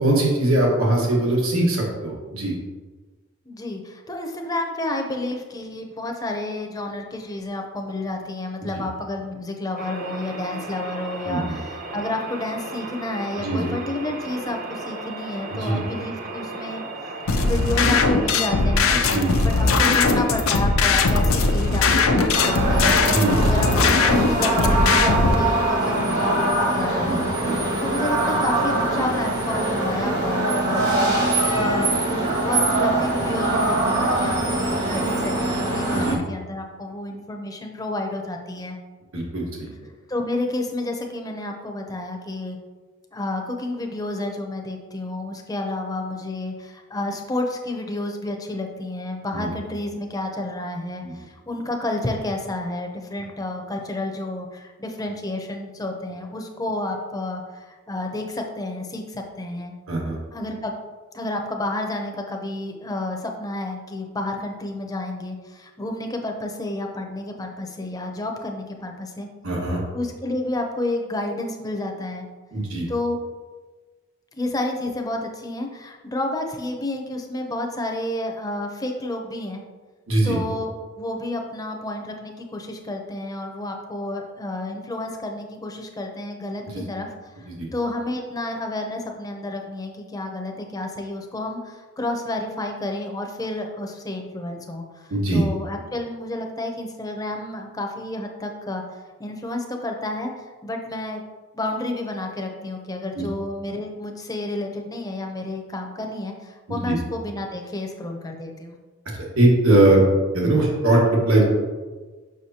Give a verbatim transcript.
कौन-सी चीज़ें आप वहाँ से मतलब सीख सकते हो? जी। जी, तो इंस्टाग्राम पे आई बिलीव कि बहुत सारे जॉनर की चीज़ें आपको मिल जाती हैं। मतलब जी। आप अगर म्यूज़िक लवर हो या डांस लवर हो या हुँ। अगर आपको डांस सीखना है या जी, कोई जी। पर्टिकुलर चीज़ आपको सीखनी है, तो आई जी। बिलीव कि उसमें वीडियोज़ आपको मिल जाते हैं। बट आपको ढूँढना पड़ता है, आपको कैसी फ़ील्ड आपकी पसंद है। अगर आपको म्यूज़िक है, म्यूज़िक आपकी परफ़ेक्ट जॉनर है तो तो मुझे लगता है काफ़ी अच्छा प्लेटफ़ॉर्म है नया प्लेटफ़ॉर्म है और अ, कुछ बहुत लंबी वीडियोज़ भी नहीं होती हैं, ट्वेंटी टू थर्टी सेकंड की, एक मिनट के अंदर आपको वो इन्फॉर्मेशन प्रोवाइड हो जाती है। बिल्कुल सही। तो मेरे केस में जैसे कि मैंने आपको बताया कि अ, कुकिंग वीडियोज़ हैं जो मैं देखती हूँ, उसके अलावा मुझे अ, स्पोर्ट्स की वीडियोज़ भी अच्छी लगती हैं, बाहर हुँ, कंट्रीज़ में क्या चल रहा है, हुँ, उनका कल्चर कैसा है, डिफरेंट कल्चरल जो डिफरेंशिएशंस होते हैं, उसको आप अ, अ, देख सकते हैं, सीख सकते हैं। हाँ, हाँ। अगर कब अगर आपका बाहर जाने का कभी अ, सपना है कि बाहर कंट्री में जाएँगे, घूमने के पर्पज़ से या पढ़ने के पर्पज़ से या जॉब करने के पर्पज़ से, हाँ, हाँ। तो उसके लिए भी आपको एक गाइडेंस मिल जाता है। जी। तो ये सारी चीज़ें बहुत अच्छी हैं। ड्रॉबैक्स ये भी हैं कि उसमें बहुत सारे अ, फ़ेक लोग भी हैं, जी, जी। तो वो भी अपना पॉइंट रखने की कोशिश करते हैं और वो आपको अ, इन्फ्लुएंस करने की कोशिश करते हैं गलत जी, की जी। तरफ। जी, जी। तो हमें इतना अवेयरनेस अपने अंदर रखनी है कि क्या गलत है, क्या सही है, उसको हम क्रॉस वेरीफ़ाई करें और फिर उससे इन्फ्लुएंस हों। जी। तो एक्चुअल में मुझे लगता है कि इंस्टाग्राम काफ़ी हद तक इन्फ्लुएंस तो करता है, बट मैं बाउंड्री भी बना के रखती हूँ कि अगर जो मेरे मुझसे रिलेटेड नहीं है या मेरे काम का नहीं है, वो जी, मैं जी। उसको बिना देखे स्क्रॉल कर देती हूँ। अच्छा एक अ, कहते हैं ना वो शॉर्ट रिप्लाई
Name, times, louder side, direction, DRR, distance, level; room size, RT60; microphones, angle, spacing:
voice 1, 0.0-2.5 8.6-8.7 11.2-11.5 13.4-13.7 15.5-15.8 19.1-19.3 23.1-23.4 26.9-27.1 27.4-27.5 35.9-36.2 39.1-39.7 49.3-49.5 51.0-51.1 59.9-60.2 69.4-69.8 72.5-72.9 80.1-80.4 86.7-86.8 95.1-95.4 103.1-103.2 106.7-106.9 109.4-110.0 110.3-111.4, right 1 dB, 80° right, -2 dB, 1.5 m, -21 dB
voice 2, 3.5-16.8 17.4-23.0 23.4-23.7 24.0-27.4 27.8-32.0 32.4-38.8 40.1-42.6 43.1-59.7 60.3-60.7 61.1-69.3 69.9-72.3 72.9-73.2 74.4-79.6 80.2-87.1 87.4-87.5 87.7-98.8 99.2-100.3 100.6-101.2 101.5-108.8, left 2 dB, 15° left, 3 dB, 0.6 m, -30 dB
sound 1, 9.8-26.5, right 2 dB, 40° right, 0.9 m, -35 dB
sound 2, 17.3-25.3, left 3 dB, 75° left, 0.6 m, -19 dB
sound 3, 22.3-36.1, right 2 dB, 55° right, 1.4 m, -23 dB
6.3 x 5.9 x 2.8 m, 1.3 s
head